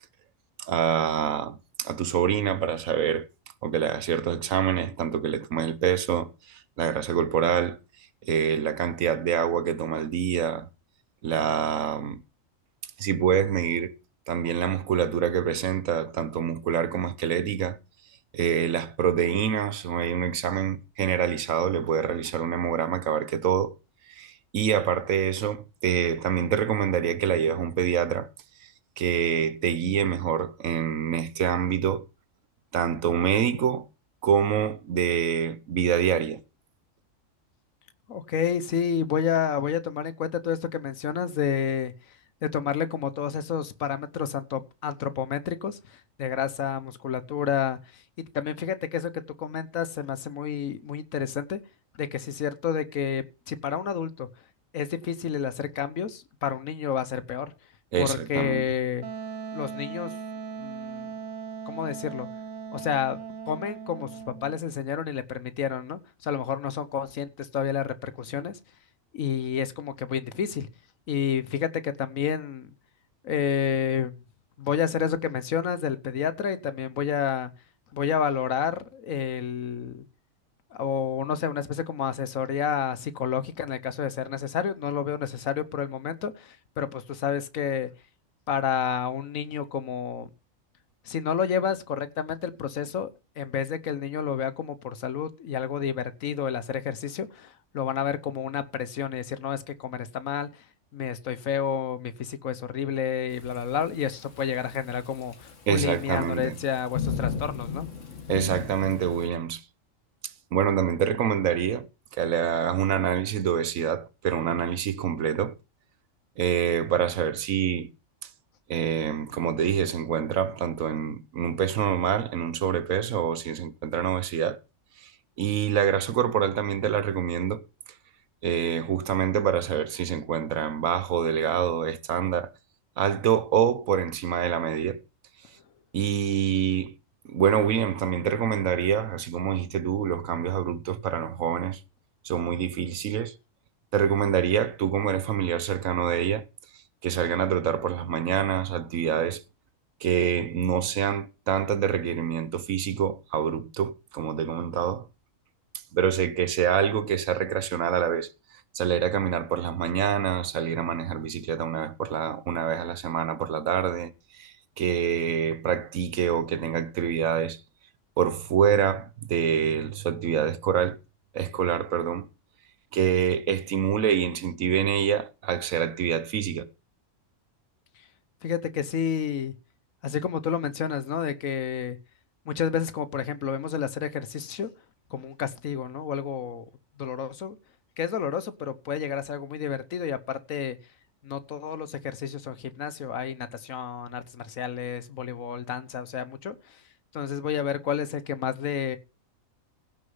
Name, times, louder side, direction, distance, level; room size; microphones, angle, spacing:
voice 1, 0.6-3.3 3.6-7.8 8.2-10.7 11.2-12.2 13.0-13.9 14.3-17.8 18.3-23.7 24.1-28.3 29.0-32.0 32.7-33.9 34.2-36.4 57.9-58.7 105.7-106.6 108.3-109.6 110.5-115.6 116.4-117.9 118.7-124.6 125.4-127.6 128.4-132.5 133.0-135.0 135.9-136.9 137.3-141.8 142.2-143.3 143.9-146.4 147.0-149.4 150.0-155.1 155.9-158.3 158.7-164.1 164.4-167.6 168.2-171.0 171.3-172.3 172.9-176.7, right 8 dB, 85° right, 1.3 m, -26 dB
voice 2, 38.1-41.9 42.4-47.8 48.3-49.1 49.4-51.6 52.0-54.3 54.7-57.5 58.0-59.0 59.5-60.1 60.6-61.1 61.7-62.3 62.7-63.2 63.5-68.6 69.1-70.7 71.1-72.7 73.2-74.1 74.6-77.5 77.9-80.0 80.7-87.9 88.5-90.3 91.1-93.1 93.4-100.5 100.9-107.9 178.4-179.5 180.0-182.0 182.5-184.7 185.1-186.6 187.0-187.6 188.0-190.8 191.2-196.6 197.1-199.0, left 8 dB, 85° left, 1.4 m, -30 dB
Wind instrument woodwind instrument, 59.0-64.6, right 6 dB, 65° right, 1.1 m, -38 dB
Thunderstorm / Rain, 103.3-109.3, left 6 dB, 70° left, 2.1 m, -36 dB
16.0 x 6.4 x 5.5 m
omnidirectional pair, 1.4 m